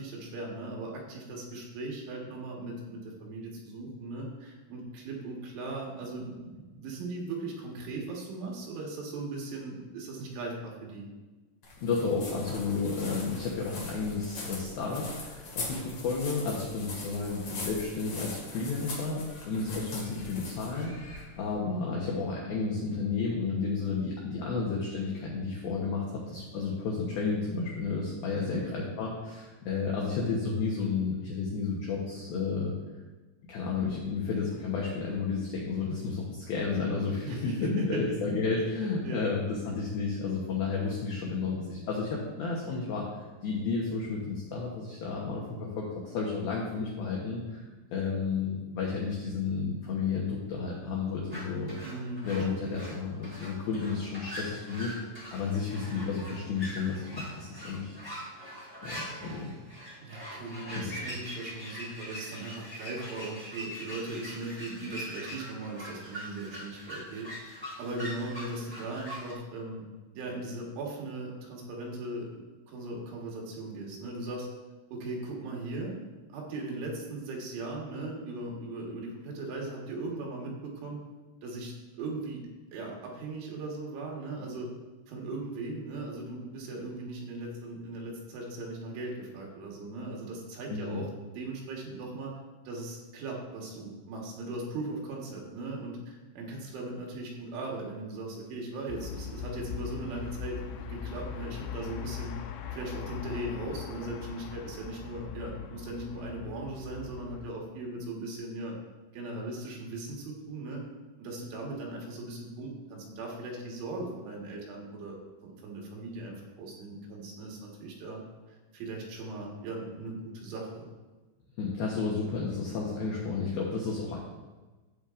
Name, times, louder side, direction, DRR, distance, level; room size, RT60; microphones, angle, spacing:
voice 1, 0.0-11.1 28.5-28.6 37.2-38.0 39.0-39.3 51.8-52.2 52.7-52.8 60.0-69.9 70.1-72.3 72.7-74.5 74.9-76.0 76.3-81.0 81.4-82.5 82.7-84.7 85.1-91.1 91.4-92.4 92.7-100.6 100.8-102.3 102.7-108.8 109.1-110.8 111.2-115.2 115.4-118.2 118.5-120.9, right 2 dB, 75° right, -2 dB, 3.9 m, -38 dB
sound 1, 11.6-21.5, left 3 dB, 50° left, 2.3 m, -42 dB
voice 2, 11.8-32.7 33.5-47.6 47.9-51.7 52.3-58.2 58.8-59.6 60.8-61.0 90.7-91.0 121.6-124.2, left 4 dB, 70° left, -3 dB, 2.3 m, -32 dB
sound 2, 51.3-69.3, equal, 5° right, 1.6 m, -43 dB
sound 3, 98.9-107.5, left 7 dB, 90° left, 3.1 m, -40 dB
12.5 x 8.6 x 2.5 m, 1.2 s
omnidirectional pair, 5.7 m